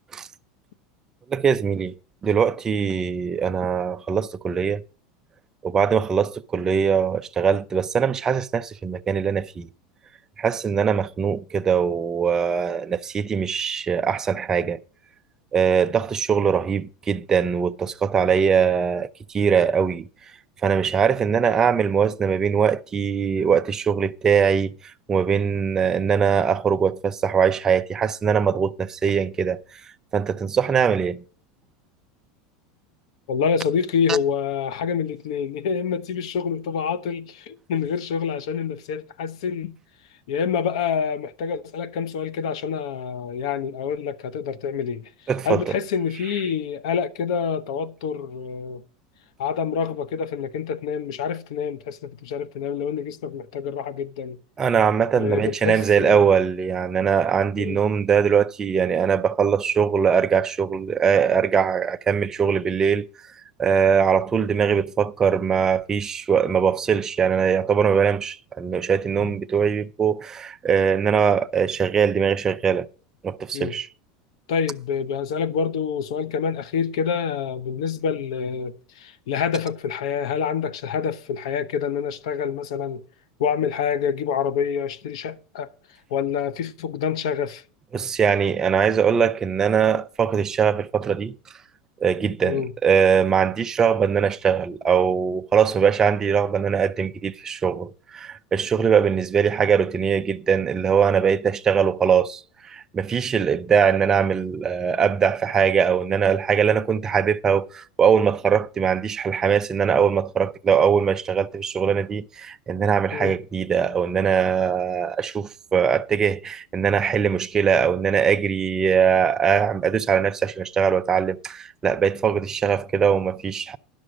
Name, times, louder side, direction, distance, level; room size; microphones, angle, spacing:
voice 1, 1.3-1.9 2.2-4.8 5.6-9.7 10.4-14.8 15.5-20.1 20.6-29.8 30.1-31.2 34.1-34.2 45.3-45.7 54.6-63.1 63.6-72.9 73.2-73.9 87.9-91.3 92.0-123.8, right 7 dB, 20° right, 0.5 m, -21 dB
voice 2, 33.3-39.7 40.3-45.1 45.4-48.8 49.4-54.4 55.2-56.3 57.6-57.8 69.2-69.3 73.5-73.7 74.5-83.0 83.4-85.7 86.1-87.6 92.4-92.7 113.1-113.3, left 7 dB, 80° left, 0.9 m, -27 dB
11.0 x 6.3 x 6.3 m
supercardioid pair, 150°, 3 cm